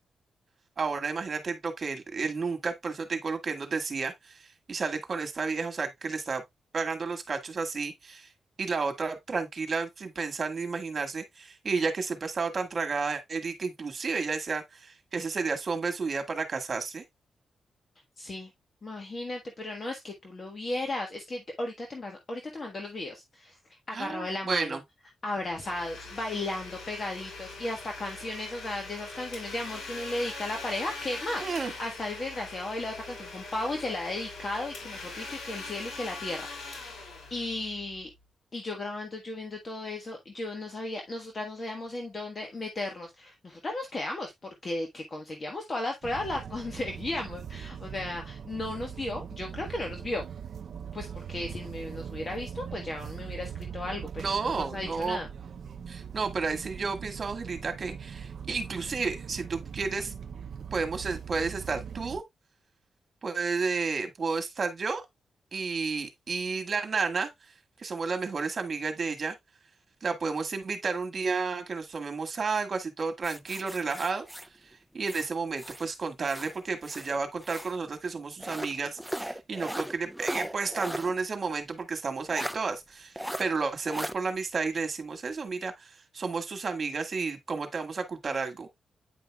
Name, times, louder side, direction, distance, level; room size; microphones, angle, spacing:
voice 1, 0.8-4.4 4.7-6.4 6.7-8.3 8.6-17.0 23.9-24.8 31.4-31.7 54.2-55.2 55.9-60.1 60.7-62.2 63.2-65.0 65.5-67.3 67.8-69.4 70.0-74.3 74.9-83.1 83.4-85.9 86.1-88.7, right 4 dB, 45° right, 1.7 m, -31 dB
voice 2, 18.2-18.5 18.8-23.6 23.9-24.8 25.2-37.0 37.3-38.1 38.5-44.3 44.6-50.2 50.9-55.3, left 2 dB, 35° left, 1.4 m, -35 dB
Domestic sounds home sounds, 25.5-38.1, left 3 dB, 90° left, 2.8 m, -42 dB
crowded train, 46.0-62.2, right 7 dB, 65° right, 0.6 m, -41 dB
sound 1, 73.2-75.9 76.2-77.8 78.4-81.1 81.5-81.6 82.3-82.6 83.2-83.5 83.9-84.1, right 1 dB, 5° right, 0.4 m, -37 dB
9.2 x 5.3 x 2.3 m
cardioid pair, 105°, 0 cm